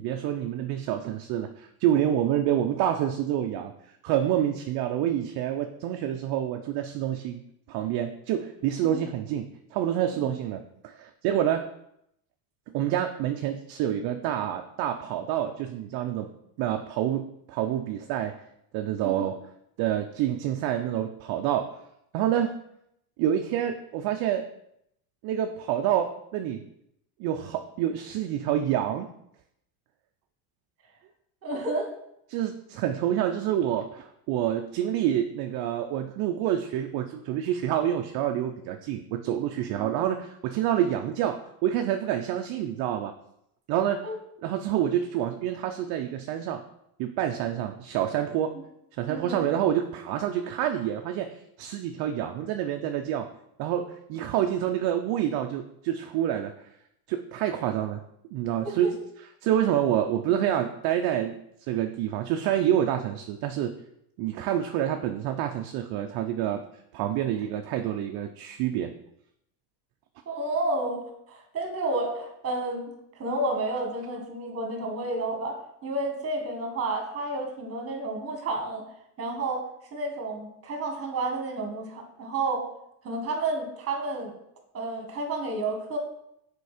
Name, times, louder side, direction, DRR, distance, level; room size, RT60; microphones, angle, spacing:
voice 1, 0.0-7.4 7.7-11.7 12.7-16.3 16.6-18.4 18.7-19.4 19.8-21.8 22.1-22.6 23.2-24.5 25.2-26.6 27.2-29.1 32.3-43.1 43.7-44.1 44.4-46.6 47.0-48.5 49.0-53.3 53.6-56.7 57.1-58.0 58.3-59.0 59.4-61.3 61.6-63.7 64.2-66.6 66.9-68.9, right 10 dB, 50° right, 5 dB, 0.6 m, -27 dB
voice 2, 31.4-31.9 39.8-39.9 44.0-44.2 49.1-49.5 58.6-58.9 70.3-71.0 71.3-72.9 73.2-78.8 79.2-79.7 79.9-82.6 83.0-84.3 84.7-86.0, right 2 dB, 30° right, 3 dB, 1.7 m, -31 dB
6.8 x 4.6 x 5.0 m, 0.77 s
cardioid pair, 140°, 49 cm